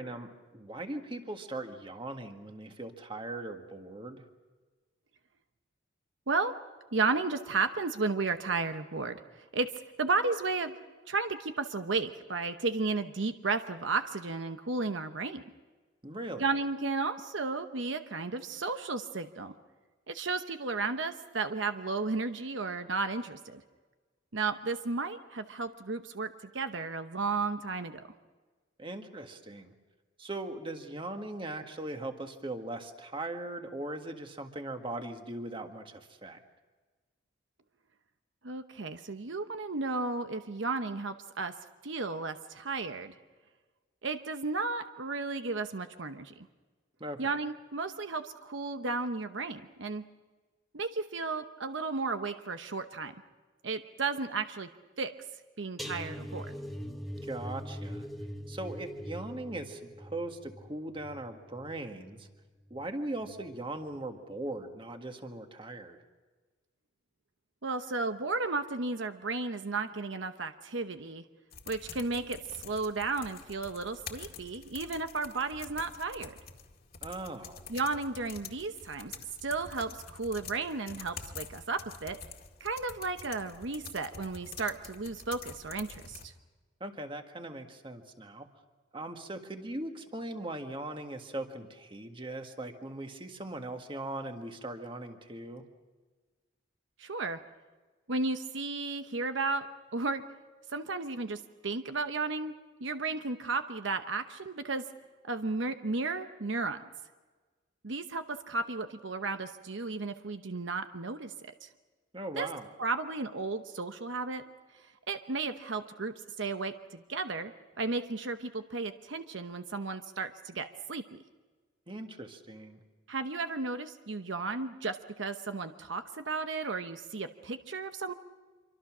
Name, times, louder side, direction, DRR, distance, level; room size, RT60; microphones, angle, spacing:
voice 1, 0.0-4.2 16.0-16.5 28.8-29.7 30.2-36.4 47.0-47.4 57.2-58.1 58.5-62.3 62.7-66.0 77.0-77.6 86.8-88.5 88.9-95.6 112.1-112.7 121.9-122.8, right 2 dB, 25° right, 5 dB, 1.7 m, -40 dB
voice 2, 6.9-9.7 10.0-10.8 11.1-15.4 16.4-19.5 20.1-23.6 24.3-28.0 38.4-41.5 41.8-43.2 44.0-46.5 47.2-50.0 50.7-53.1 53.6-54.7 55.0-55.1 55.6-56.5 67.6-71.2 71.7-76.3 77.7-79.1 79.4-82.2 82.6-86.3 97.0-97.4 98.1-99.7 99.9-100.2 100.7-102.5 102.8-104.8 105.3-106.8 107.8-111.3 111.6-111.7 112.4-112.5 112.8-114.4 115.1-117.5 117.8-121.2 123.1-128.1, right 3 dB, 75° right, 8 dB, 0.9 m, -33 dB
sound 1, 55.8-62.9 63.2-63.5 63.8-64.0, equal, ahead, 1.4 m, -42 dB
sound 2, 71.5-86.3, left 6 dB, 50° left, 2.0 m, -47 dB
26.0 x 24.5 x 6.2 m, 1.3 s
head